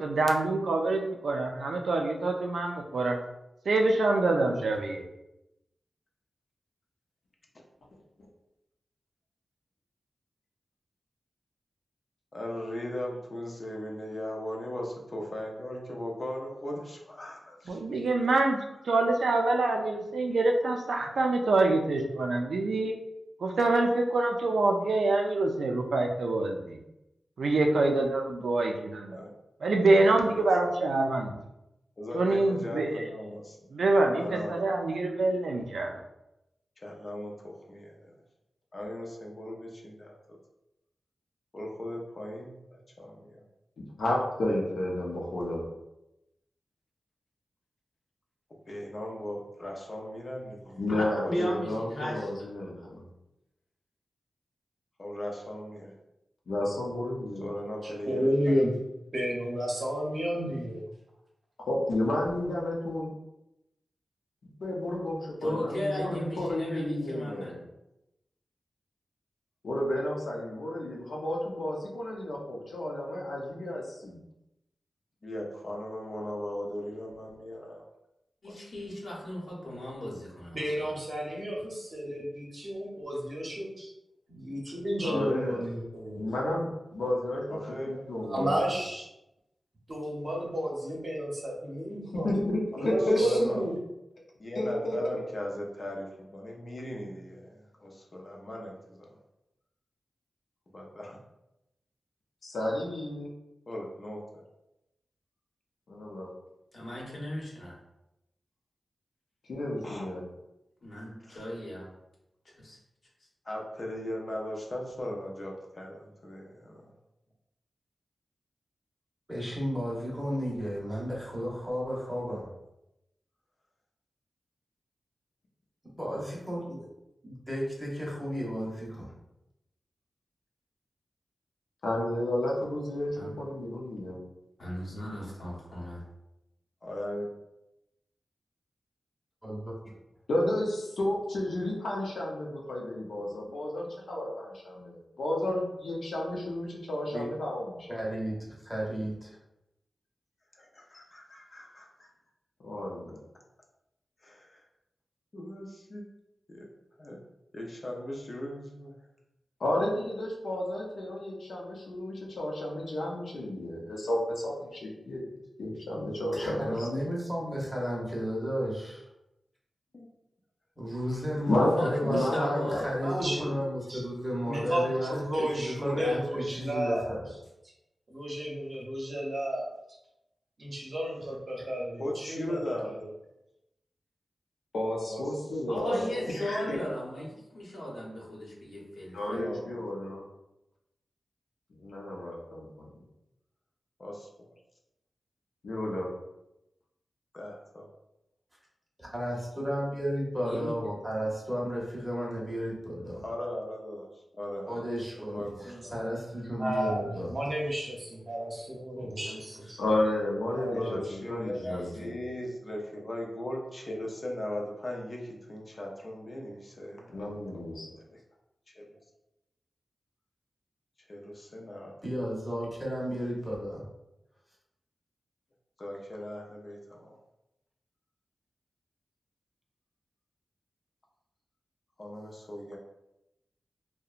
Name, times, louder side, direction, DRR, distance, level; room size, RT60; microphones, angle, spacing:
voice 1, 0.0-3.2 3.7-5.0 17.7-18.6 18.8-22.9 23.4-26.8 27.4-29.2 29.6-31.4 32.1-32.9 33.7-36.0, right 2 dB, 85° right, 2 dB, 0.3 m, -26 dB
voice 2, 12.3-18.0 29.1-29.3 30.2-30.5 32.0-33.6 34.2-34.7 36.8-38.1 38.7-40.4 41.5-43.4 48.7-50.8 51.2-51.4 55.0-55.9 57.4-58.6 75.2-77.8 78.4-78.6 87.5-88.0 92.7-92.9 93.2-93.6 94.4-99.2 100.7-101.2 103.7-104.4 109.8-110.1 111.2-111.4 113.5-116.9 136.8-137.3 150.5-152.1 154.2-154.7 155.3-156.0 156.5-156.7 157.0-157.2 157.5-158.9 169.9-170.1 171.4-171.5 182.0-183.0 185.1-185.3 185.8-186.0 186.6-186.7 189.2-189.9 194.0-194.3 197.3-197.9 203.2-204.9 205.3-205.9 210.7-218.2 218.7-219.0 221.1-222.0 225.8-227.2 232.0-232.8, left 1 dB, 40° left, 0 dB, 0.5 m, -38 dB
voice 3, 43.8-45.7 50.8-53.1 56.5-57.5 61.7-63.1 64.6-67.6 69.6-74.2 85.0-85.6 86.1-87.6 87.9-88.8 92.2-93.4 94.5-95.1 102.4-103.3 105.9-106.3 109.5-110.3 131.8-134.2 140.3-147.9 152.6-153.2 159.6-165.3 165.6-166.9 171.5-172.8 184.7-186.8 189.1-190.3 191.8-192.9 195.6-196.1 209.8-212.1 217.1-217.9, left 1 dB, 85° left, -2 dB, 0.6 m, -32 dB
voice 4, 50.9-52.3 52.8-52.9 65.4-67.5 78.4-81.0 106.7-107.8 110.8-111.9 112.6-112.8 133.2-133.3 134.6-136.0 171.6-173.0 185.7-189.2 200.4-200.8 208.9-209.4 211.6-211.9, equal, 65° left, -5 dB, 0.9 m, -36 dB
voice 5, 58.1-58.7 59.1-60.9 80.5-83.9 84.3-86.3 88.3-89.1 89.9-92.3 92.8-93.8 173.0-173.6 173.9-174.0 174.5-177.0 178.1-179.7 180.6-182.6 182.8-183.1 205.7-205.8 206.6-209.8 210.5-210.9, equal, 45° right, -3 dB, 0.7 m, -32 dB
voice 6, 119.3-122.5 126.0-126.9 127.2-129.1 139.4-140.0 147.1-147.3 147.9-149.4 166.3-169.0 170.8-177.3 199.0-203.2 204.7-205.5 205.9-207.3 222.0-223.8, equal, 10° right, -4 dB, 0.7 m, -33 dB
2.7 x 2.1 x 2.4 m, 0.89 s
wide cardioid pair, 105°, 0 cm